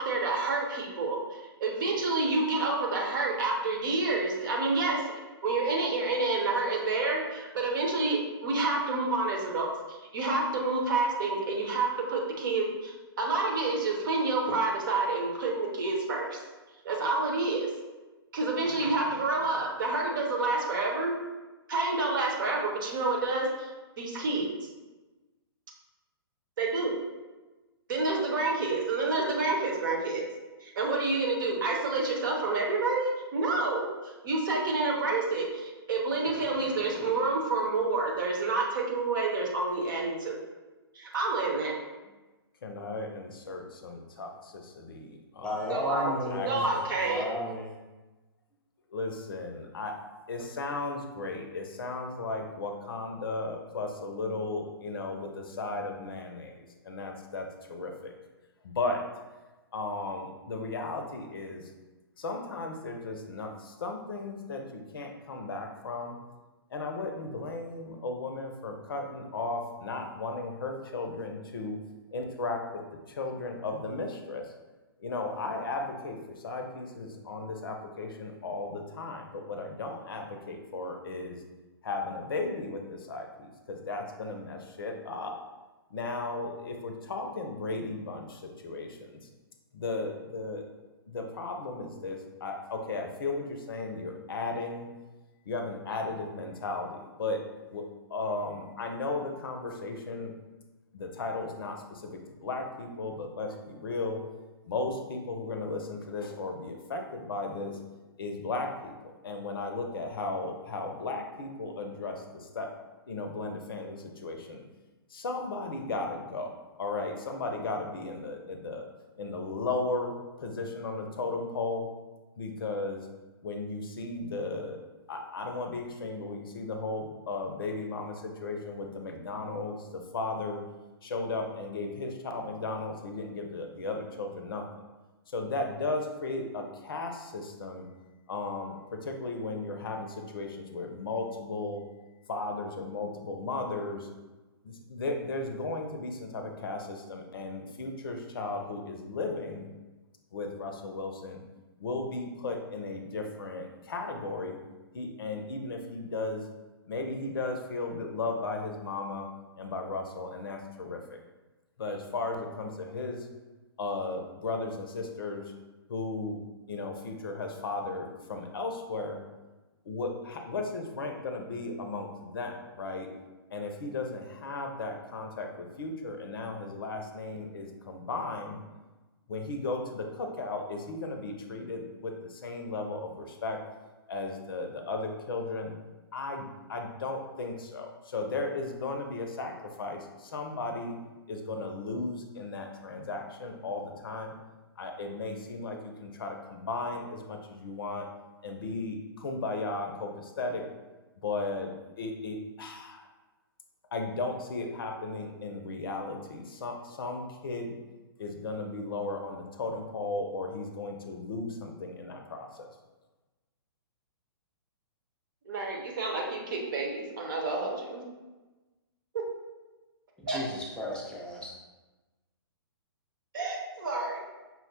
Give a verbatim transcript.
there to hurt people. Eventually you get over the hurt after years. I mean, yes, when you're in it, you're in it and the hurt is there, but eventually we have to move on as adults. You have to move past things and you have to put the kids, a lot of it is just putting your pride aside and putting the kids first. That's all it is. Because eventually you have to grow up. The hurt doesn't last forever. Pain don't last forever, but you know what does? These kids. They do. Then there's the grandkids, and then there's the grandkids' grandkids. And what are you going to do? Isolate yourself from everybody? No. You take it and embrace it. In blended families, there's room for more. There's not taking away. There's only adding to. I'll land there. Can I insert some toxicity? On Go on. Go on, Kane. Listen, I, it sounds great. It sounds like Wakanda plus a little, you know, with a side of mayonnaise. And that's that's terrific. But um, the reality is sometimes there's just not some things that you can't come back from. And I wouldn't blame a woman for cutting off, not wanting her children to interact with the children of the mistress. You know, I advocate for side pieces on this application all the time, but what I don't advocate for is having a baby with the side piece, because that's gonna mess shit up. Now, if we're talking Brady Bunch situations, the the the problem is this. I, okay, I feel what you're saying. You're adding, you have an additive mentality, but um, I know the conversation. The title is not specific to Black people, but let's be real. Most people who are going to listen to this or be affected by this is Black people. And when I look at how how Black people address the step, you know, blended family situation, somebody gotta go. All right, somebody gotta be in the in the in the lower position on the totem pole, because when you see the I, I don't want to be extreme, but when you see the whole uh, baby mama situation with the McDonald's, the father showed up and gave his child McDonald's, he didn't give the, the other children nothing. So that does create a caste system, um, particularly when you're having situations where multiple fathers or multiple mothers, there, there's going to be some type of caste system, and Future's child who is living with Russell Wilson will be put in a different category. He, and even if he does, maybe he does feel loved by his mama and by Russell, and that's terrific. But as far as it comes to his uh, brothers and sisters who, you know, Future has fathered from elsewhere, what what's his rank going to be amongst them, right? And if he doesn't have that contact with Future, and now his last name is combined, when he go to the cookout, is he going to be treated with the same level of respect as the, the other children? I I don't think so. So there is going to be a sacrifice. Somebody is going to lose in that transaction all the time. I, it may seem like you can try to combine as much as you want and be kumbaya and copacetic, but it, it I don't see it happening in reality. Some some kid is going to be lower on the totem pole, or he's going to lose something in that process. Right, you sound like you kick babies. I'm not gonna hold you. Jesus Christ, Cass. Sorry.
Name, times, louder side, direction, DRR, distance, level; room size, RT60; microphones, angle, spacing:
voice 1, 0.0-16.4 16.8-17.7 18.3-21.2 21.7-23.7 24.0-24.5 26.6-26.9 27.9-30.2 30.6-40.4 40.9-41.7 45.7-46.1 46.5-47.3 215.5-218.0 219.1-219.2 220.3-220.4 223.3-224.2, right 3 dB, 55° right, -1 dB, 0.9 m, -29 dB
voice 2, 42.6-45.6 46.3-46.8 48.9-50.0 50.3-58.1 58.6-59.0 59.7-61.7 62.2-66.2 66.7-71.8 72.1-72.8 73.1-74.5 75.0-76.2 76.4-81.4 81.8-85.4 85.9-89.3 89.7-90.6 91.1-94.9 95.5-97.4 97.7-97.8 98.1-100.3 100.9-104.2 104.7-107.8 108.2-108.9 109.2-112.7 113.1-114.6 115.1-116.5 116.8-118.9 119.2-121.9 122.4-123.1 123.4-124.8 125.1-130.6 131.0-134.7 135.3-137.9 138.3-141.8 142.3-144.1 144.6-149.7 150.3-151.4 151.8-154.6 154.9-156.4 156.9-159.3 159.6-161.2 161.8-163.3 163.8-165.4 165.9-169.2 169.9-173.1 173.5-178.6 179.3-183.6 184.1-185.7 186.1-191.0 191.3-194.3 194.8-198.1 198.4-200.6 201.2-203.1 203.9-207.8 208.2-212.7, left 3 dB, 60° left, 4 dB, 0.6 m, -35 dB
voice 3, 45.4-46.7 47.0-47.7 220.2-221.5, equal, 5° left, -3 dB, 0.5 m, -34 dB
5.6 x 2.1 x 2.8 m, 1.2 s
figure-of-eight pair, 120°, 13 cm